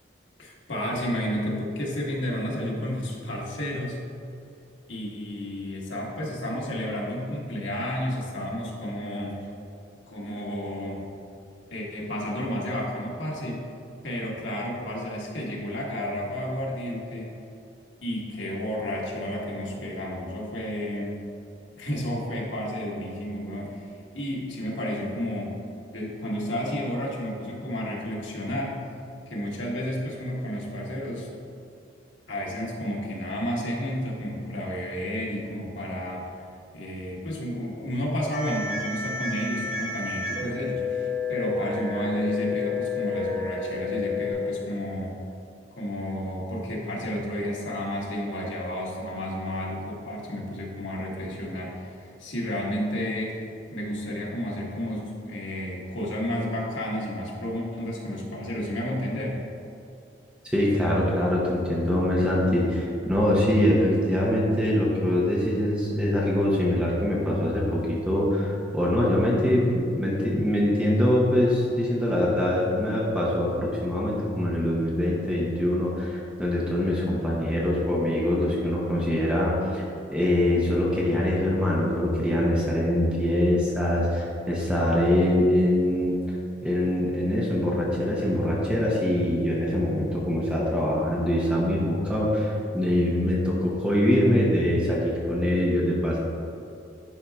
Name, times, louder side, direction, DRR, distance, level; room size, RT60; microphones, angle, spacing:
voice 1, 0.4-4.0 4.9-9.5 10.1-11.1 11.7-13.6 14.0-17.3 18.0-21.2 21.7-23.9 24.1-25.5 25.9-28.8 29.3-31.3 32.3-36.3 36.7-45.2 45.8-53.4 53.7-59.4, equal, 85° left, -3 dB, 1.3 m, -31 dB
sound 1, 38.3-44.3, left 4 dB, 45° right, 1.3 m, -30 dB
voice 2, 60.4-79.8 80.1-86.4 86.6-96.2, left 1 dB, 5° right, -5 dB, 0.8 m, -24 dB
10.5 x 4.5 x 2.3 m, 2.7 s
head